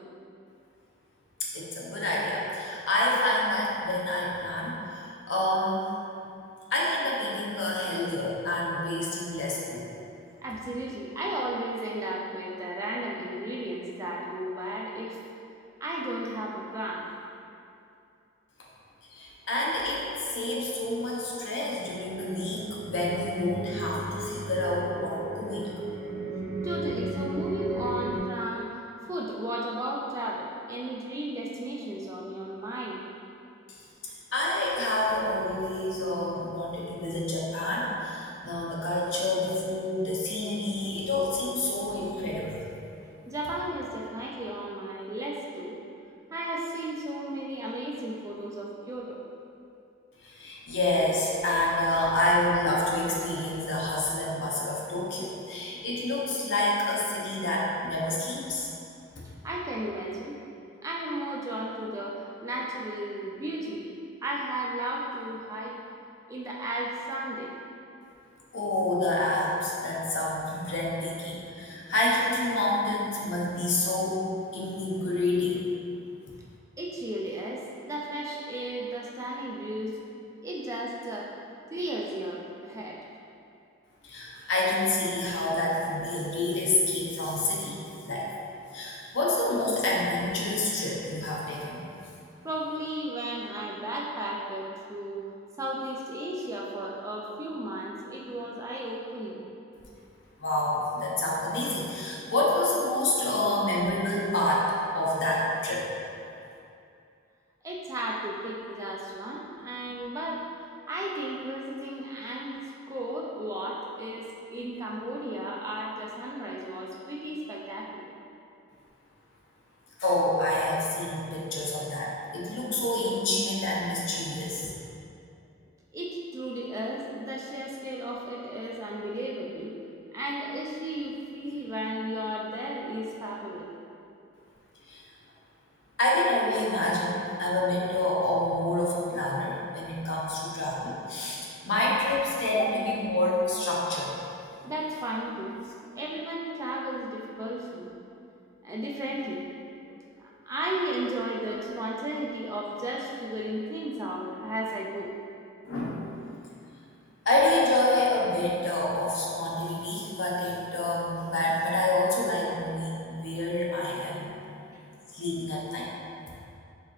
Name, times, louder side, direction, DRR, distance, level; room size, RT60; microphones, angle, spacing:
voice 1, 1.4-5.8 6.7-9.8 19.1-25.7 33.7-33.8 34.3-42.6 50.2-58.7 68.5-74.3 74.5-75.6 84.0-88.3 88.7-91.8 100.4-105.9 120.0-124.7 134.9-135.0 136.0-144.1 155.7-156.1 157.2-164.3 165.1-165.9, left 2 dB, 75° left, -4 dB, 0.8 m, -28 dB
voice 2, 10.4-15.2 15.8-17.1 26.6-33.1 43.3-45.8 46.3-49.2 59.4-60.4 60.8-63.9 64.2-65.8 66.3-67.5 76.8-80.0 80.4-81.3 81.7-83.0 92.4-95.3 95.6-99.4 107.6-110.5 110.9-112.6 112.9-118.1 125.9-129.7 130.1-133.7 144.6-145.6 145.9-147.9 148.6-149.4 149.8-155.1 164.7-164.8, right 1 dB, 15° right, -3 dB, 0.4 m, -34 dB
sound 1, 21.4-28.2, right 2 dB, 80° right, 0.9 m, -35 dB
4.5 x 3.6 x 3.1 m, 2.6 s
head